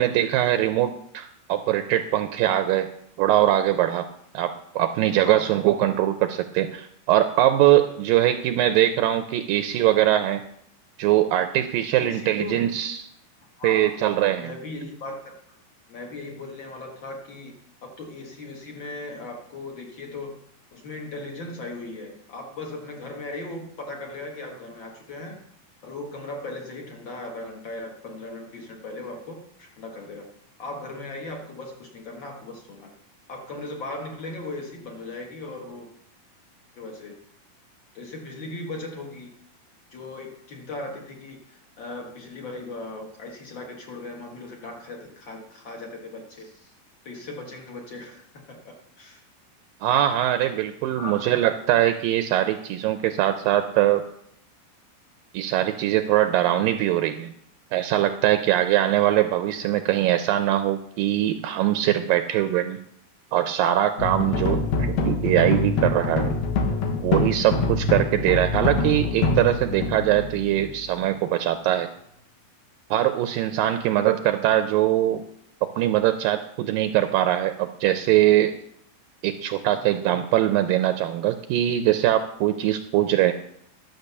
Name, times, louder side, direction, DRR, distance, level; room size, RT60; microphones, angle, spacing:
voice 1, 0.0-2.9 3.2-4.1 4.3-10.4 11.0-13.0 13.6-14.5 49.8-54.0 55.3-57.3 57.7-62.8 63.3-66.3 67.0-71.9 72.9-75.2 75.8-78.5 79.2-83.3, right 13 dB, 80° right, 9 dB, 2.2 m, -22 dB
voice 2, 12.0-12.7 13.6-14.0 14.3-15.6 15.9-17.5 17.8-20.3 20.7-25.4 25.8-30.3 30.6-32.9 33.3-35.9 36.7-37.1 37.9-39.3 39.9-46.7 47.0-49.2 51.0-51.3 73.7-73.8 79.7-80.0, left 2 dB, 50° left, 2 dB, 1.4 m, -38 dB
sound 1, 64.0-71.2, left 3 dB, 70° left, 2.9 m, -25 dB
11.5 x 6.5 x 6.8 m, 0.69 s
omnidirectional pair, 4.4 m